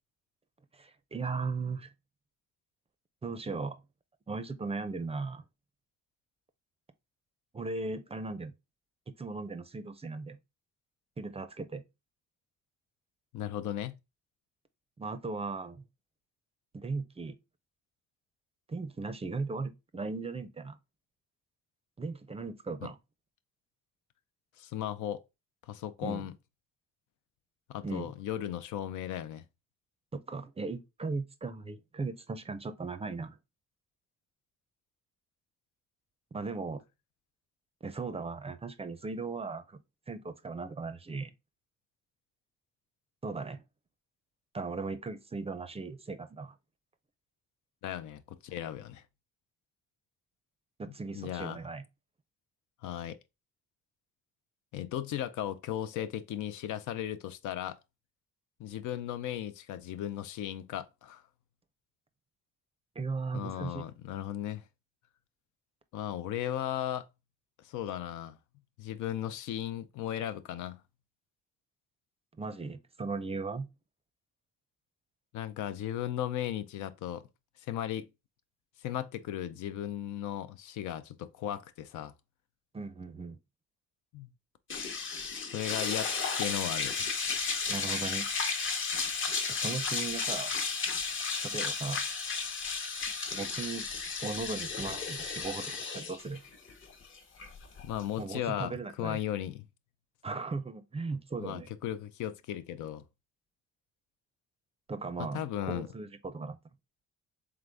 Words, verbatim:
いやー、どうしよう。俺ちょっと悩んでるな。俺、あれなんだよ。いつも飲んでるの水道水なんだよ。フィルターつけて。なるほどね。まあ、あとは、電気、電気なし意外と悪くないんじゃねみたいな。電気って何使うかまな？スマホ、パソうん、コン、あうん。と夜の照明だよね。そっか。いや、いっかげつか。いっかげつ確かにちょっと長いな。まあでも、え、そうだわ。え確かに水道は、く銭湯使えばなんとかなるし、そうだね。あ、俺もいっかげつ水道なし生活だわ。だよね。こっち選ぶよね。じゃあ次そっちおじゃあ、願い。はい。え、どちらかを強制的に知らされるとしたら、自分の命日か自分の死因か。うわー、難しい。うん、なるほどね。まあ、俺は、そうだな。自分の死因も選ぶかな。マジその理由は？なんか自分の命日だと迫り、迫ってくる自分の死がちょっと怖くてさ、うんうんうん。それが嫌っていうのはある。なるほどね。そのシーンがさ、例えばさ、餅を喉に詰まって死亡とかしたらどうする？まあもう餅餅食べれなくは食わんなる？ ように、そうだよまあね。極力気をつけるけど、とかまあ多まあ、交分、通事故とかだったら。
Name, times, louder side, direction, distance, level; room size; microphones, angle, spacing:
voice 1, 0.7-1.9 3.2-3.8 4.3-5.4 7.5-8.5 9.2-10.4 11.2-11.8 15.0-15.8 16.7-17.4 18.7-20.8 22.0-23.0 26.0-26.2 27.8-28.1 30.1-33.4 36.3-36.8 37.8-39.8 40.1-41.3 43.2-43.6 44.5-46.5 50.8-51.8 63.0-63.8 72.4-73.7 82.7-83.4 87.7-88.3 89.5-90.5 91.4-92.0 93.3-93.9 94.2-96.4 98.2-99.2 100.2-101.7 104.9-106.6, right 4 dB, 20° right, 0.5 m, -37 dB
voice 2, 13.3-14.0 22.8-22.9 24.6-25.2 25.7-26.3 27.7-29.4 47.8-49.0 51.1-51.6 52.8-53.2 54.7-57.8 58.6-61.2 63.3-64.6 65.9-67.1 67.6-68.4 68.8-70.8 75.3-77.3 77.6-78.1 78.8-82.1 84.1-84.3 85.5-86.1 86.4-87.1 97.8-99.7 101.4-103.0 105.3-105.9, left 11 dB, 80° left, 0.5 m, -36 dB
sound 1, 84.7-98.2, left 5 dB, 40° left, 0.8 m, -33 dB
3.8 x 3.4 x 3.3 m
cardioid pair, 90°, 30 cm